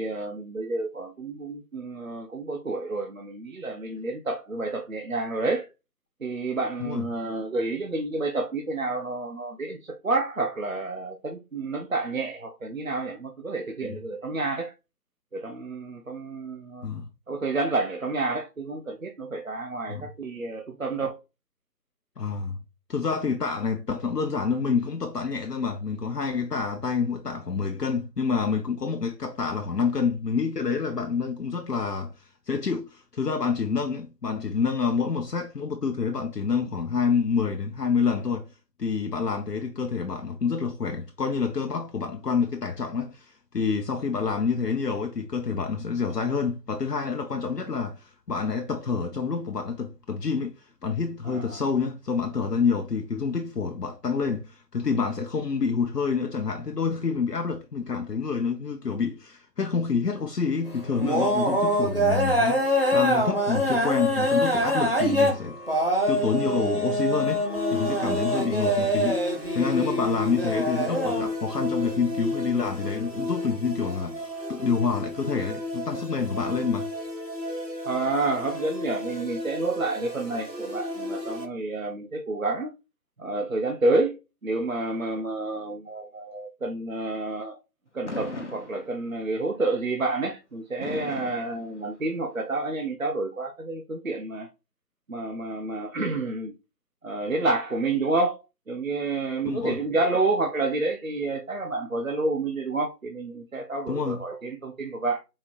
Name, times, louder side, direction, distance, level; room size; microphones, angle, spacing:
voice 1, 0.0-5.7 6.2-14.7 15.3-16.9 17.3-21.2 51.2-51.6 77.8-82.7 83.2-84.2 84.4-87.6 87.9-94.5 95.1-96.5 97.0-98.4 98.7-105.2, right 2 dB, 55° right, 0.7 m, -29 dB
voice 2, 22.2-22.6 22.9-32.1 32.5-38.5 38.8-50.6 50.8-65.6 66.1-76.9 99.5-99.8 103.9-104.2, left 5 dB, 70° left, 0.8 m, -28 dB
sound 1, 60.7-71.3, equal, 35° right, 1.0 m, -25 dB
sound 2, 67.5-81.4, left 2 dB, 85° right, 2.4 m, -33 dB
Fireworks, 88.0-89.4 90.8-92.3, left 2 dB, 45° left, 1.0 m, -37 dB
4.3 x 3.8 x 3.0 m
figure-of-eight pair, 170°, 49 cm